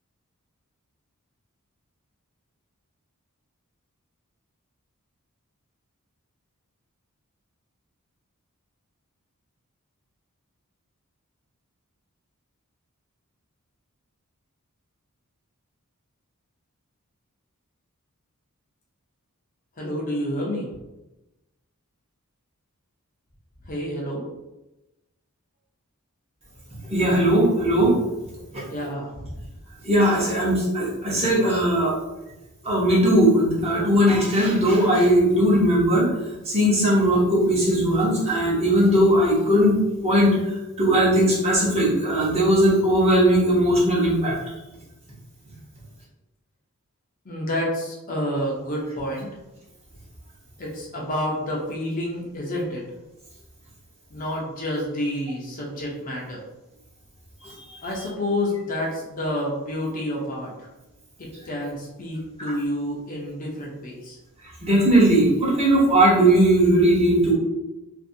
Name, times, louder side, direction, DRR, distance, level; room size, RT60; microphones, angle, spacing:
voice 1, 19.8-20.7 23.7-24.2 28.7-29.3 47.3-49.3 50.6-52.8 54.1-56.4 57.8-60.7 61.2-64.2, left 1 dB, 40° left, -3 dB, 0.6 m, -29 dB
voice 2, 26.9-27.9 28.5-28.6 29.8-31.9 32.6-36.1 36.5-40.4 40.8-44.3 57.4-57.5 64.6-67.3, right 1 dB, 30° right, -6 dB, 0.9 m, -19 dB
2.5 x 2.5 x 2.6 m, 1.0 s
head